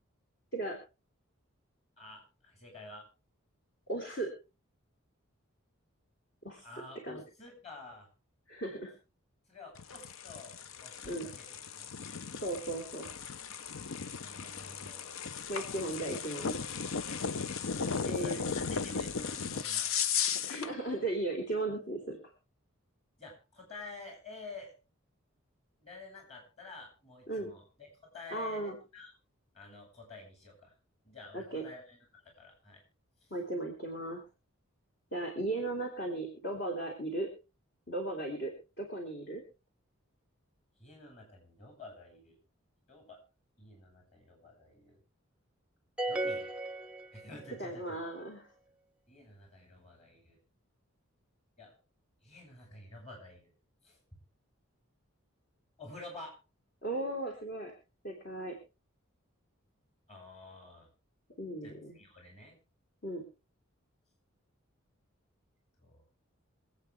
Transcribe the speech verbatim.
違う。あ、正解はオス。オスって感じ。オスか。それはオスとオスだけですね。うん、そうそうそう。もう一問じゃあいきます。えー、じゃあいいよ、一問ずつにする。じゃあ答えられなかったらもう一問、うん、で答えれたらあの答えにしようか。じゃあ答えられなかったから、はい。もう一問いきます。じゃあ家の中にロバがいる。ロバがいる。どこにいる？家の中にロバがいる。ロバ。家の中にロバがいる。ロビー。じゃあまあ。家の中にロバがいる。いや、家の中にロバがいる。お風呂場。おお、すごい。正解。ああ。いいね。じゃあ次俺ね。うん。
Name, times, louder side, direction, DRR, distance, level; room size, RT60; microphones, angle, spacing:
voice 1, 2.0-3.0 6.6-8.1 9.5-11.5 11.7-11.9 14.2-15.2 18.0-20.0 23.2-24.7 25.8-29.1 29.5-30.7 31.0-32.0 32.2-32.8 40.8-42.4 42.9-43.2 43.6-45.0 46.1-46.5 47.1-48.0 49.1-50.4 51.6-51.8 52.2-53.5 53.8-54.0 55.8-56.3 60.1-60.9 61.6-62.6 65.8-66.0, left 2 dB, 30° left, 2 dB, 6.9 m, -50 dB
voice 2, 3.9-4.3 6.4-6.7 7.0-7.2 8.5-8.9 11.0-11.3 12.4-13.0 15.5-16.6 18.0-18.4 20.5-22.3 27.3-27.5 28.3-28.8 31.3-31.6 33.3-34.2 35.1-37.3 37.9-38.5 38.8-39.4 47.6-48.5 56.8-57.7 58.0-58.6 61.4-62.0 63.0-63.2, right 2 dB, 50° left, 2 dB, 3.1 m, -36 dB
sound 1, 9.8-20.7, left 6 dB, 75° left, 0.7 m, -36 dB
sound 2, 46.0-47.7, right 2 dB, 5° right, 0.7 m, -36 dB
26.0 x 8.8 x 3.5 m, 0.31 s
head